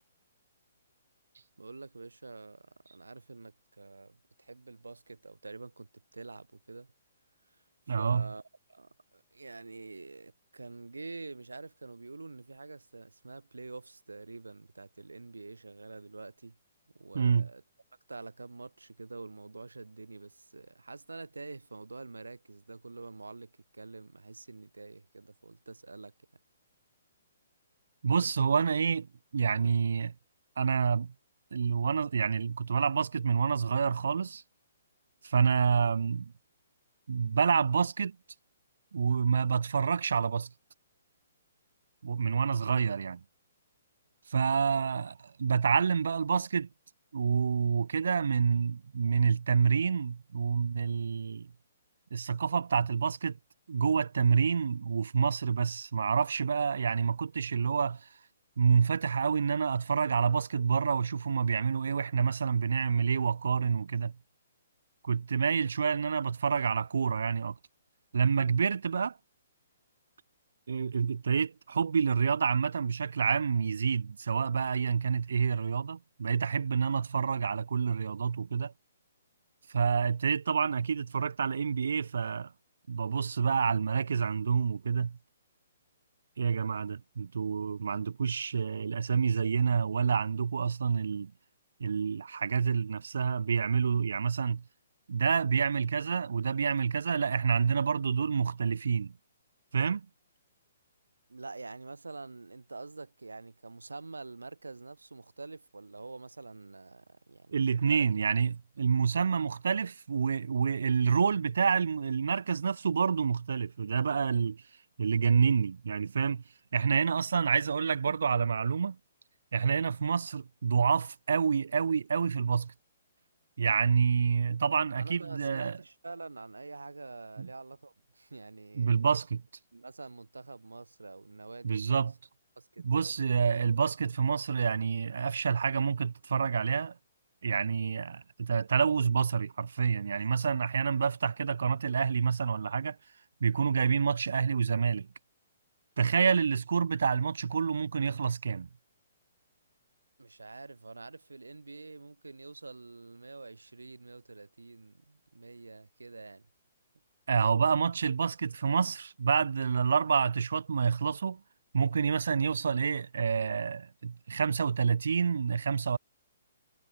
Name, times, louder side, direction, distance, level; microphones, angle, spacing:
voice 1, 1.6-6.9 7.9-8.4 8.7-16.6 16.9-17.6 18.1-26.1 44.7-44.8 101.3-108.1 124.9-129.0 129.7-132.1 132.6-133.2 140.1-140.3 150.2-156.5, right 3 dB, 80° right, 6.3 m, -46 dB
voice 2, 7.9-8.3 17.1-17.5 28.0-29.1 29.3-30.1 30.6-31.1 31.5-34.4 35.2-36.3 37.1-38.2 38.9-40.5 42.0-43.2 44.3-46.7 47.1-51.5 52.1-53.4 53.7-58.0 58.6-64.1 65.0-67.6 68.1-69.1 70.7-78.7 79.7-82.5 82.9-85.2 86.4-91.3 91.8-94.6 95.1-99.1 99.7-100.1 107.5-114.6 115.0-116.4 116.7-119.0 119.5-122.7 123.6-125.8 127.4-127.5 128.7-129.4 131.6-132.1 132.8-136.9 137.4-143.0 143.4-145.1 146.0-148.7 157.3-161.4 161.7-166.0, right 6 dB, 65° right, 0.8 m, -28 dB
figure-of-eight pair, 130°, 0 cm